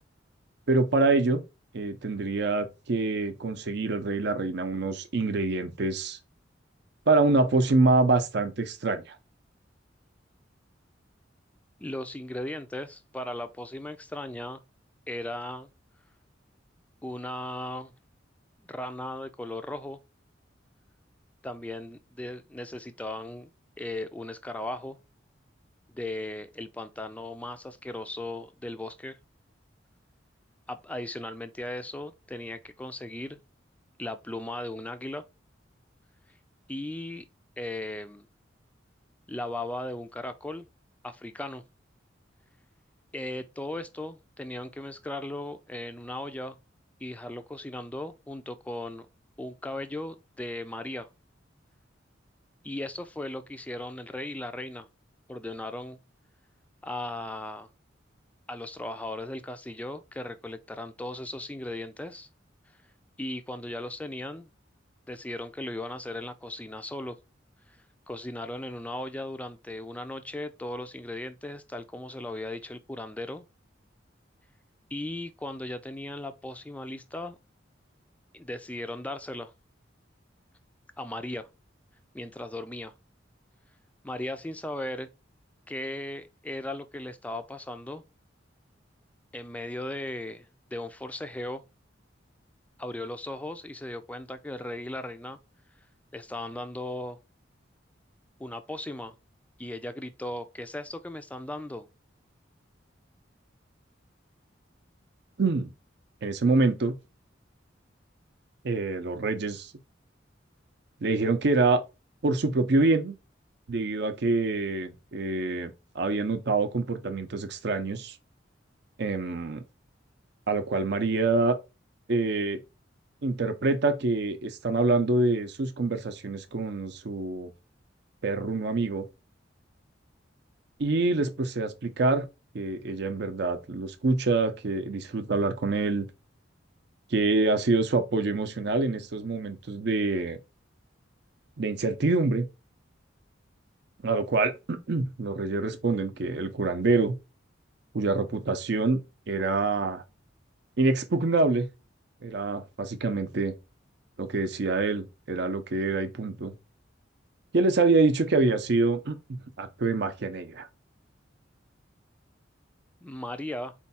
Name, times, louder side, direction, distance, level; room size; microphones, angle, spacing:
voice 1, 0.7-1.4 1.7-6.2 7.1-9.2 105.4-105.7 106.2-107.0 108.6-109.7 111.0-111.8 112.2-113.1 113.7-118.1 119.0-119.6 120.5-121.6 122.1-122.6 123.2-127.5 128.2-129.0 130.8-132.3 132.5-136.1 137.1-140.4 141.6-142.4 144.0-147.1 147.9-149.0 149.3-150.0 150.8-151.7 152.2-153.5 154.2-156.5 157.5-159.1 159.6-160.7, right 3 dB, 60° right, 0.6 m, -26 dB
voice 2, 11.8-14.6 15.1-15.7 17.0-17.9 18.7-20.0 21.4-23.5 23.8-25.0 25.9-29.2 30.7-33.4 34.0-35.2 36.7-37.2 37.6-38.3 39.3-40.7 41.0-41.6 43.1-46.6 47.0-49.1 49.4-51.1 52.6-54.9 55.3-56.0 56.8-57.7 58.5-62.3 63.2-64.5 65.1-67.2 67.7-67.8 68.1-73.4 74.9-77.4 78.3-79.5 81.0-81.5 82.1-82.9 84.0-85.1 85.7-88.0 89.3-91.6 92.8-95.4 96.1-97.2 98.4-99.1 99.6-101.9 163.0-163.7, left 1 dB, 10° left, 0.4 m, -37 dB
4.5 x 2.3 x 4.1 m
head